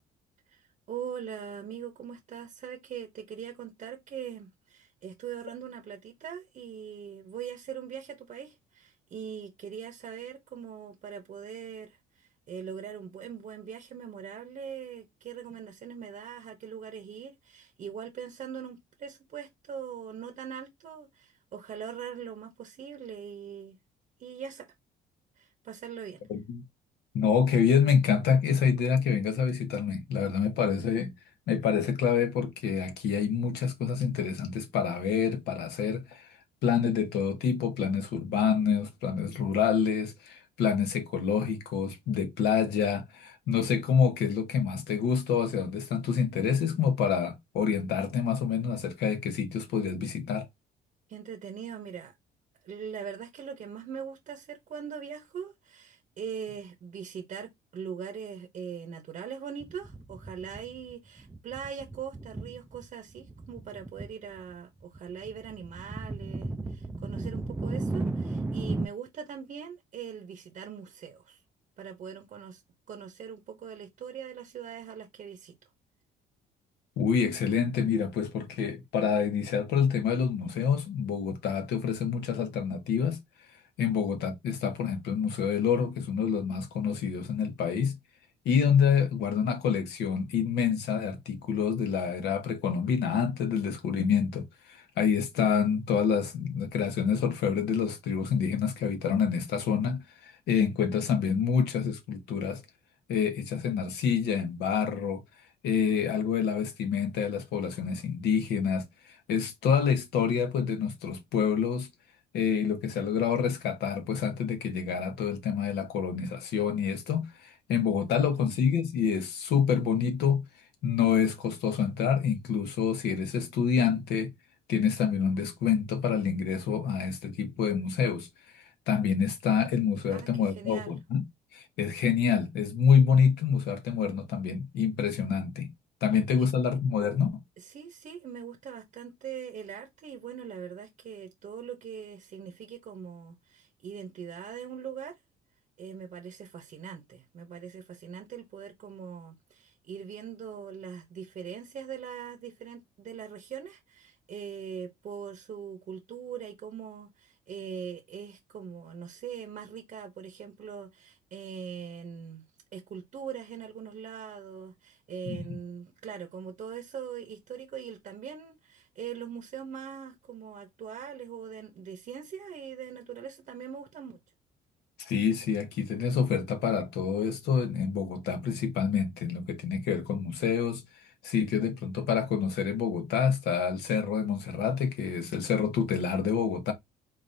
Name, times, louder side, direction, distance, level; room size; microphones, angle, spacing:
voice 1, 0.5-23.8 24.2-24.7 25.4-26.2 51.1-52.1 52.6-71.4 71.8-72.6 72.9-75.6 118.2-118.5 130.1-131.0 136.4-136.5 137.6-145.2 145.8-162.4 162.7-174.2, right 7 dB, 50° right, 0.8 m, -41 dB
voice 2, 26.3-26.6 27.1-31.1 31.5-36.3 36.6-50.5 77.0-83.2 83.8-88.0 88.4-102.6 103.1-105.2 105.6-111.9 112.3-120.4 120.8-124.3 124.7-128.3 128.5-131.2 131.5-135.7 136.0-137.3 165.2-165.4 175.0-180.8 181.2-186.7, left 7 dB, 80° left, 1.0 m, -27 dB
Dom Luís I Bridge, 59.6-60.9 61.2-62.8 63.2-64.1 64.4-68.9, right 2 dB, 10° right, 0.4 m, -35 dB
4.0 x 3.3 x 2.6 m
cardioid pair, 110°, 17 cm